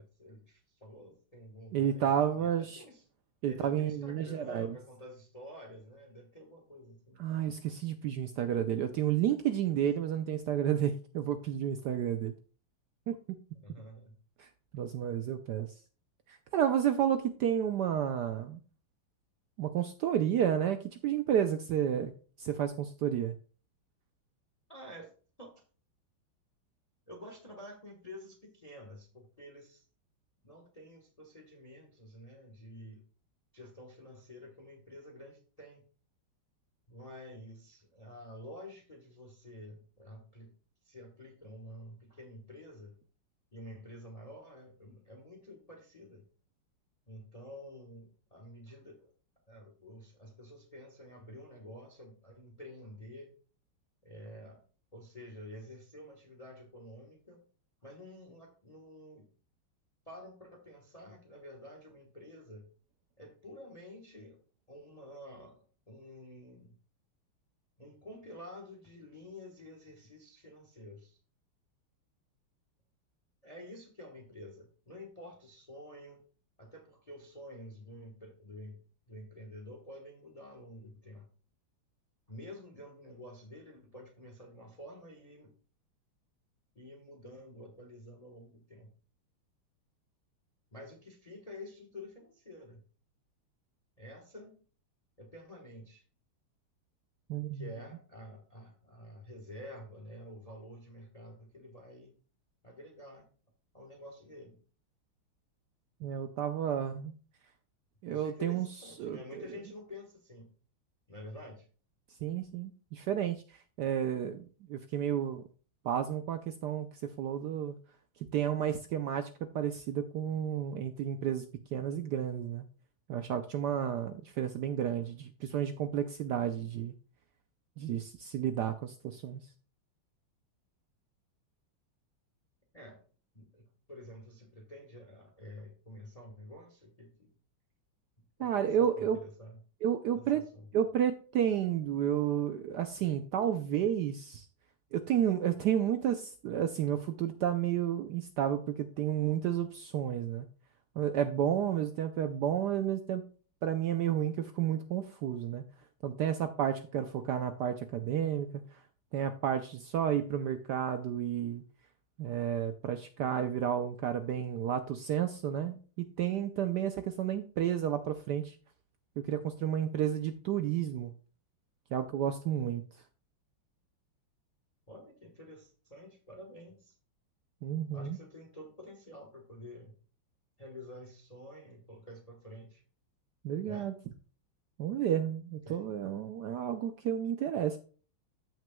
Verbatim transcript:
Ele tava, acho- ele tava em Minas Gerais. contar as histórias, né? Deve ter alguma coisa assim. Ah, eu esqueci de pedir o Instagram dele. Eu tenho o LinkedIn dele, mas eu não tenho o Instagram dele. Eu vou pedir o Instagram dele. Próxima vez eu peço. Cara, você falou que tem uma, uma consultoria, né? Que tipo de empresa que você, que você faz consultoria? Ah, é. Então, eu gosto de trabalhar com empresas pequenas, porque eles não têm os procedimentos, né, de gestão financeira que uma empresa grande tem. Mas a lógica de você apli- se aplica a uma pequena empresa e uma empresa maior é, é muito parecida. Então, à medida, é, os- as pessoas pensam em abrir um negócio, a- a empreender, ou seja, exercer uma atividade econômica, mas não, não param para pensar que, na verdade, uma empresa é puramente uma, um, um compilado de linhas e exercícios financeiros. É isso que é uma empresa. Não importa o sonho, até porque os sonhos do, empre- do, em- do empreendedor podem mudar ao longo do tempo. Mesmo dentro do negócio dele, ele pode começar de uma forma e ir, e ir mudando, atualizando ao longo do tempo. Mas o que fica é a estrutura financeira. Essa é permanente, que é Hum. a, a, a reserva, né, o valor de mercado que ele vai agregar ao negócio dele. Eu tava. Isso é Eu tenho uns. interessante, né? eu Muita gente te- não pensa assim, não é verdade? Sim, sim. Diferente. É, eu fiquei meio pasmo com a questão que você falou do que tem uma esquemática parecida com entre empresas pequenas e grandes, né? Eu achava que tinha uma diferença bem grande, de, principalmente de complexidade de, de se se lidar com as situações. É, por exemplo, você pretende é, começar um negócio? O que, que, por que Cara, que você eu, ficou eu, interessado eu, eu, nesse pre, assunto? eu pretendo, eu, assim, talvez, eu tenho, eu tenho muitas, assim, meu futuro tá meio instável porque tenho muitas opções, né? É bom, ao mesmo tempo é bom, ao mesmo tempo, para mim é meio ruim que eu fico muito confuso, né? Então tem essa parte que eu quero focar na parte acadêmica, tem a parte de só ir para o mercado e praticar e virar um cara bem lato sensu, né? E tem também essa questão da empresa lá para frente. Eu queria construir uma empresa de turismo, que é algo que eu gosto muito. Olha que interessante, parabéns. Acho que Uhum. você tem todo o potencial para poder realizar esse sonho e colocar isso para frente, né? Obrigado. Vamos ver. Eu tô, é, um- é algo que eu me interessa.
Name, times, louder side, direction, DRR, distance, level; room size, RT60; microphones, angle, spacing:
voice 1, 0.0-3.0 3.4-7.3 13.6-14.2 24.7-25.1 25.4-25.6 27.1-29.8 30.4-33.0 33.5-35.9 36.9-40.5 40.8-43.0 43.5-46.2 47.1-49.1 49.5-53.3 54.0-54.6 54.9-57.4 57.8-59.3 60.1-62.7 63.2-64.4 64.7-66.8 67.8-71.2 73.4-76.2 76.6-78.8 79.1-81.3 82.3-85.5 86.7-88.9 90.7-92.8 94.0-94.6 95.2-96.0 97.5-102.2 102.6-103.3 103.7-104.6 108.1-110.5 111.1-111.7 132.7-133.0 133.3-137.3 138.2-139.6 140.1-140.7 174.9-176.9 177.9-180.0 180.6-182.8 183.7-183.9 185.6-185.9, left 1 dB, 25° left, 2 dB, 1.0 m, -49 dB
voice 2, 1.7-2.8 3.4-4.8 7.2-12.4 13.1-13.2 14.4-14.5 14.7-15.8 16.3-18.6 19.6-22.1 22.4-23.3 97.3-97.7 106.0-107.1 108.0-108.7 109.0-109.2 112.2-115.4 115.8-117.7 118.3-122.7 123.1-126.9 127.8-129.4 138.4-139.2 139.8-140.4 140.7-144.5 144.9-150.5 151.0-153.2 153.6-155.6 156.0-158.8 159.1-161.6 162.2-168.6 169.2-171.1 171.9-172.8 177.6-178.2 183.4-183.9 184.8-187.8, right 9 dB, 75° right, 8 dB, 1.0 m, -31 dB
14.0 x 6.1 x 2.2 m, 0.39 s
omnidirectional pair, 2.3 m